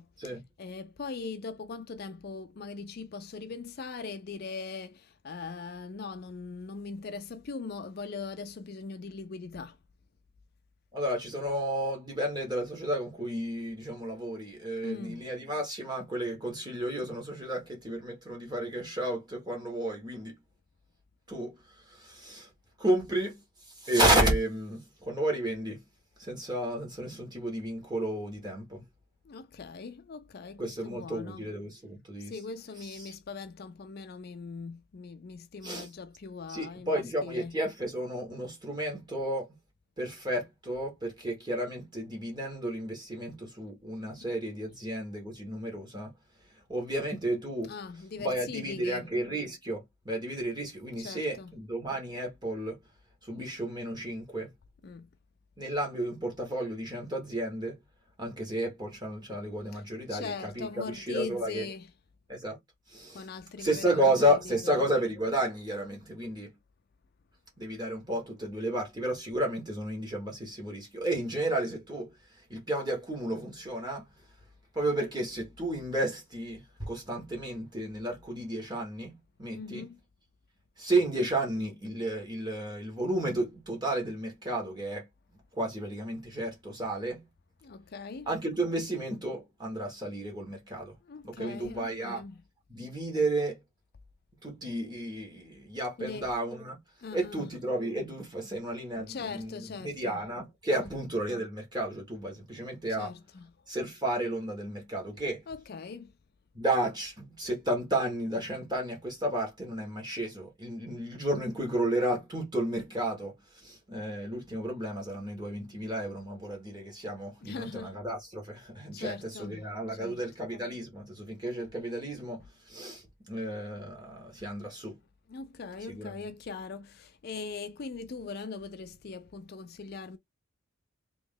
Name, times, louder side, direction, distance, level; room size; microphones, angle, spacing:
voice 1, 0.0-9.8 14.8-15.3 29.3-31.5 32.2-37.6 44.2-44.3 47.7-49.1 51.0-51.6 54.8-55.1 59.7-61.9 63.1-64.8 79.5-80.0 87.6-88.3 91.0-92.4 96.0-96.4 97.0-97.5 98.9-100.3 100.8-100.9 102.9-103.5 105.5-106.1 117.4-117.9 118.9-120.2 125.3-130.2, left 4 dB, 45° left, 0.4 m, -41 dB
voice 2, 10.9-20.4 21.3-22.5 22.8-25.8 26.2-28.9 30.6-32.3 32.8-33.1 35.6-35.9 36.5-39.5 40.0-46.1 46.7-47.7 48.2-52.8 53.2-54.5 55.6-57.8 58.2-61.6 62.3-62.6 62.9-63.3 63.6-66.5 67.6-74.1 74.7-79.9 80.8-85.1 85.6-87.2 88.3-90.9 91.2-92.2 92.7-93.6 94.4-96.8 97.1-103.1 103.7-105.4 106.5-125.0 125.9-126.2, right 1 dB, 20° right, 1.5 m, -32 dB
3.1 x 3.0 x 3.8 m
head